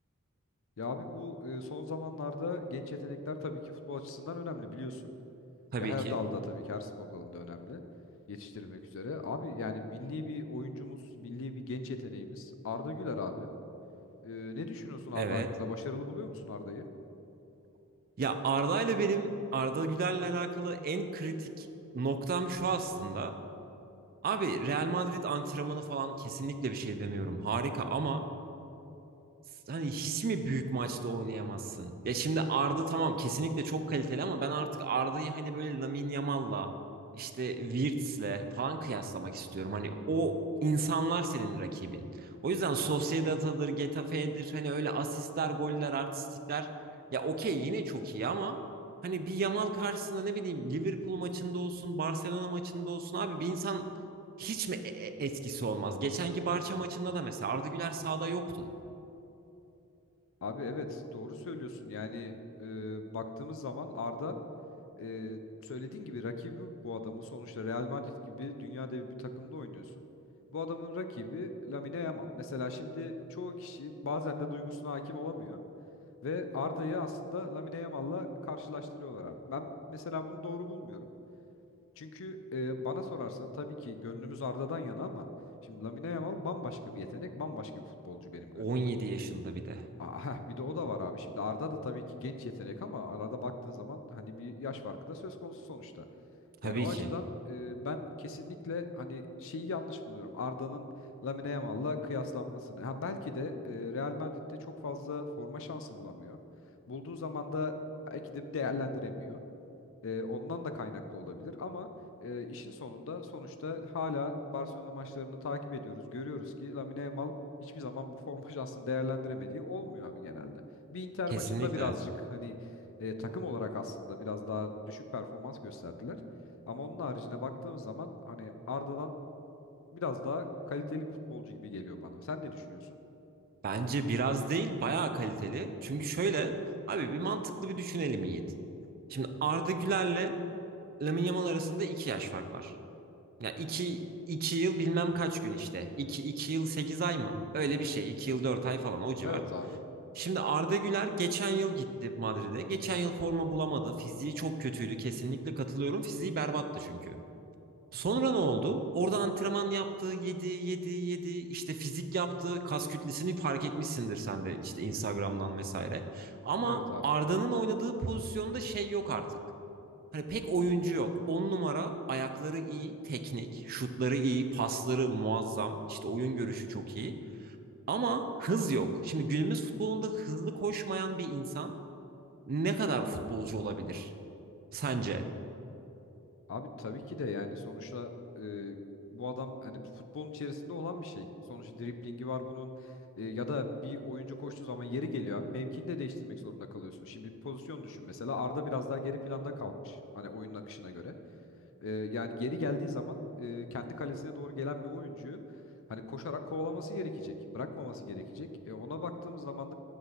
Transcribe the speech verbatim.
Ya abi bu e, son zamanlarda genç yetenekler tabii ki futbol açısından önemli biliyorsun. Ya Tabii her ki. dalda tabii ki her spor dalında önemli yetiştirilmek üzere. Abi yani milli bir oyuncumuz, milli bir genç yeteneğimiz Arda Güler abi. E, ne düşünüyorsun Arda Evet. hakkında? Başarılı buluyor musun Arda'yı? Ya Arda ile benim Arda Güler'le alakalı en kritik noktam şu aslında. Abi Real Madrid antrenmanı falan kesinlikle bir şey demiyorum. Harika ama hani hiç mi büyük maçta oynayamazsın? Ya şimdi Arda tamam kesinlikle çok kaliteli ama ben artık Arda'yı hani böyle Lamine Yamal'la işte Wirtz'le falan kıyaslamak istiyorum. Hani o insanlar senin rakibin. O yüzden Sociedad'dır, Getafe'dir hani öyle asistler, goller, artistikler ya okey yine çok iyi ama hani bir Yamal karşısında ne bileyim Liverpool maçında olsun, Barcelona maçında olsun abi bir insan hiç mi e- e- etkisi olmaz? Geçenki Barça maçında da mesela Arda Güler sahada yoktu. Abi evet doğru söylüyorsun. Yani e, baktığımız zaman Arda e, söylediğin gibi rakibi bu adamın sonuçta Real Madrid gibi dünya devi bir takımda oynuyorsun. Bu adamın rakibi Lamine Yamal. Mesela şimdi çoğu kişi bazen de duygusuna hakim olamıyor. Ve Arda'yı aslında Lamine Yamal'la karşılaştırıyorlar abi. Ben mesela bunu doğru bulmuyorum. Çünkü e, bana sorarsan tabii ki gönlümüz Arda'dan yana ama şimdi Lamine Yamal bambaşka bir yetenek, bambaşka bir futbolcu benim on gözümde. yedi yaşında bir de. Aa, bir de o da var abi. Şimdi Arda da tabii ki genç yetenek ama arada baktığın zaman hani bir yaş farkı da söz konusu sonuçta. Yani o Tabii ki. açıdan e, ben kesinlikle hani şeyi yanlış buluyorum. Arda'nın Lamine Yamal'la kıyaslanmasını. Ha belki de e, Real Madrid'de çok fazla forma şansı bulamıyor. Bulduğu zaman da belki de değerlendiremiyor. E, ondan da kaynaklı olabilir ama e, işin sonunda sonuçta hala Barcelona maçlarını takip ediyoruz. Görüyoruz ki Lamine Yamal hiçbir zaman bu forma şansını değerlendiremediği olmuyor abi genelde. Bir Inter maçında Kesinlikle. birazcık hani e, takım olarak aslında biraz daha düşük performans gösterdiler. Ama onun haricine baktığımız zaman hani Arda'dan biraz daha kaliteli bir futbolcu gibi geliyor bana. Sen ne düşünüyorsun? Bence biraz değil, bayağı kaliteli. Çünkü şöyle, abi bir mantıklı bir düşünelim Yiğit. Şimdi Arda Güler'le Lamine Yamal arasında iki yaş fark var. Ya iki, iki yıl bilmem kaç gün işte. İki, iki yıl sekiz ay mı? Öyle bir şey. İki yıl dört ay falan o civar. Evet abi. Şimdi Arda Güler geçen yıl gitti Madrid'e. Geçen yıl forma bulamadı. Fiziği çok kötüydü. Kesinlikle katılıyorum. Fiziği berbattı çünkü. Sonra ne oldu? Orada antrenman yaptı, yedi, yedi, yedi. İşte fizik yaptı, kas kütlesini fark etmişsindir sen de işte Instagram'dan vesaire. Evet Ama abi. Arda'nın oynadığı pozisyonda şey yok artık. Hani pek oyuncu yok. On numara, ayakları iyi, teknik, şutları iyi, pasları muazzam, işte oyun görüşü çok iyi. Ama hız yok. Şimdi günümüz futbolunda hızlı koşmayan bir insan ne kadar futbolcu olabilir? Sence? Abi tabii ki de yani sonuçta e, bu adam hani futbolun içerisinde olan bir şey. Sonuçta driblingi var bunun. E, ya da bir oyuncu koştuğu zaman yeri geliyor. Mevkini de değiştirmek zorunda kalıyorsun. Şimdi bir pozisyon düşün mesela Arda biraz daha geri planda kalmış. Hani oyunun akışına göre. E, yani geri geldiği zaman e, kendi kalesine doğru gelen bir oyuncuyu hani koşarak kovalaması gerekecek. Bırakmaması gerekecek. E, ona baktığımız zaman da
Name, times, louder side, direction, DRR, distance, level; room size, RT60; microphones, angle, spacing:
voice 1, 0.8-5.1 5.8-7.8 8.3-13.5 14.2-16.9 60.4-62.3 62.6-64.4 65.0-69.8 70.5-75.6 76.2-81.1 82.0-85.3 85.6-88.8 90.0-96.0 96.6-100.9 101.2-106.4 106.9-107.7 108.1-109.4 110.0-111.9 112.2-117.3 117.6-120.6 120.9-122.6 123.0-126.2 126.7-129.1 129.9-132.9 149.2-149.8 166.6-167.0 186.5-188.8 189.1-201.1 201.8-205.4 205.9-209.7, left 3 dB, 65° left, 8 dB, 0.5 m, -38 dB
voice 2, 5.7-6.2 15.2-15.5 18.2-21.7 21.9-23.3 24.2-28.2 29.7-36.7 37.1-40.4 40.6-46.7 47.1-48.6 49.0-53.8 54.4-58.7 88.6-89.8 96.6-97.1 121.3-121.9 133.6-136.5 136.9-138.4 139.1-140.3 141.0-142.7 143.4-144.0 144.3-149.4 150.1-157.2 157.9-169.4 170.1-177.1 177.4-177.6 177.9-181.7 182.5-184.1 184.7-185.2, right 3 dB, 45° right, 9 dB, 0.4 m, -32 dB
7.9 x 6.0 x 4.0 m, 2.9 s
head